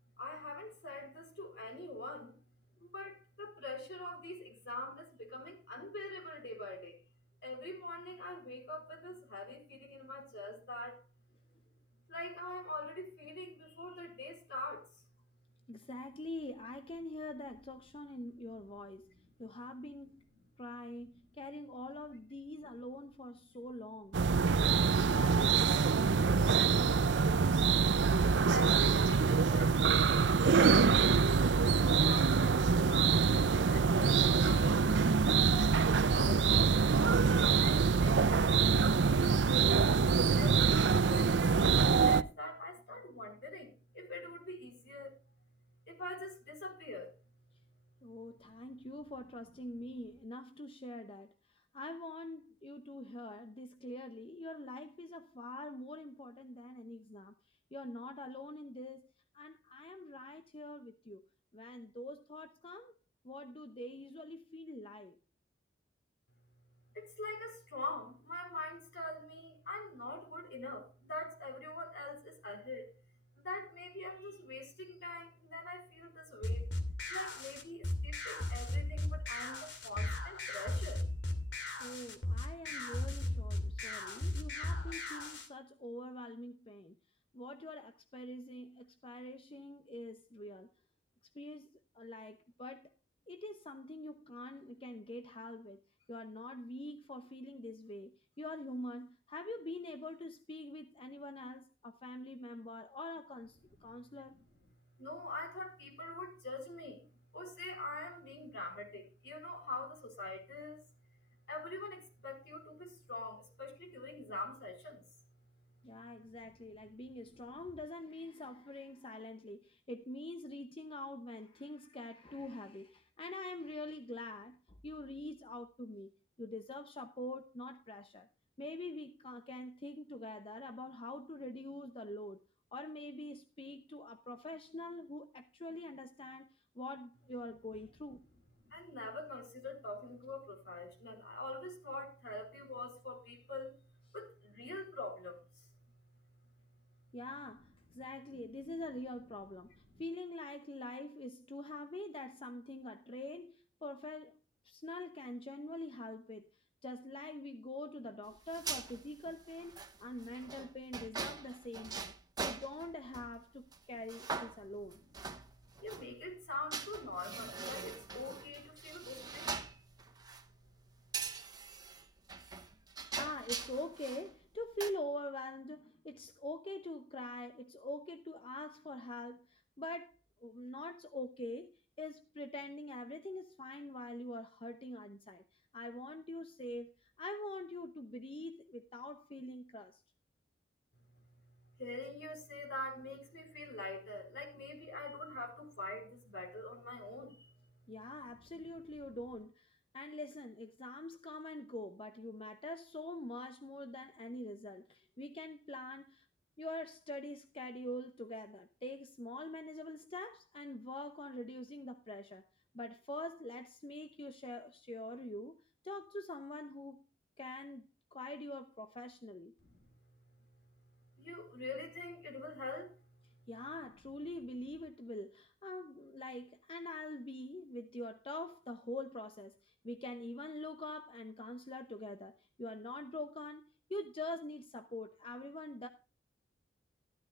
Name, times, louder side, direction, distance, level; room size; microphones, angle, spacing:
voice 1, 0.2-2.3 2.8-7.0 7.4-11.0 12.1-14.9 28.4-34.8 35.4-39.7 40.4-45.1 45.9-47.1 66.9-72.9 73.4-76.7 77.1-81.1 105.0-107.0 107.3-110.8 111.5-115.0 138.6-143.8 144.1-145.4 149.9-150.0 165.8-169.6 191.8-197.5 221.2-222.9, left 2 dB, 65° left, 4.8 m, -44 dB
voice 2, 15.7-19.1 19.4-20.2 20.6-24.8 25.2-27.6 48.0-57.3 57.7-59.1 59.3-61.2 61.5-62.9 63.2-65.2 81.8-86.9 87.3-90.7 91.3-91.7 91.9-92.9 93.3-95.8 96.1-104.4 115.8-124.6 124.8-126.1 126.4-128.3 128.6-132.4 132.7-136.5 136.7-138.2 147.1-154.3 154.6-156.5 156.8-159.7 160.0-162.1 162.4-165.0 173.2-180.1 180.4-181.7 182.0-190.0 197.9-206.3 206.6-212.4 212.7-215.6 215.8-217.1 217.4-217.8 218.1-219.5 223.5-235.9, left 1 dB, 30° left, 0.8 m, -45 dB
sound 1, 24.1-42.2, right 5 dB, 85° right, 0.5 m, -26 dB
sound 2, 76.4-85.5, left 1 dB, 90° left, 2.8 m, -37 dB
sound 3, 158.4-163.3 163.7-163.8 164.1-166.1 166.7-170.5 171.1-174.3 174.6-174.9, right 5 dB, 20° right, 0.9 m, -43 dB
14.0 x 13.0 x 2.5 m
head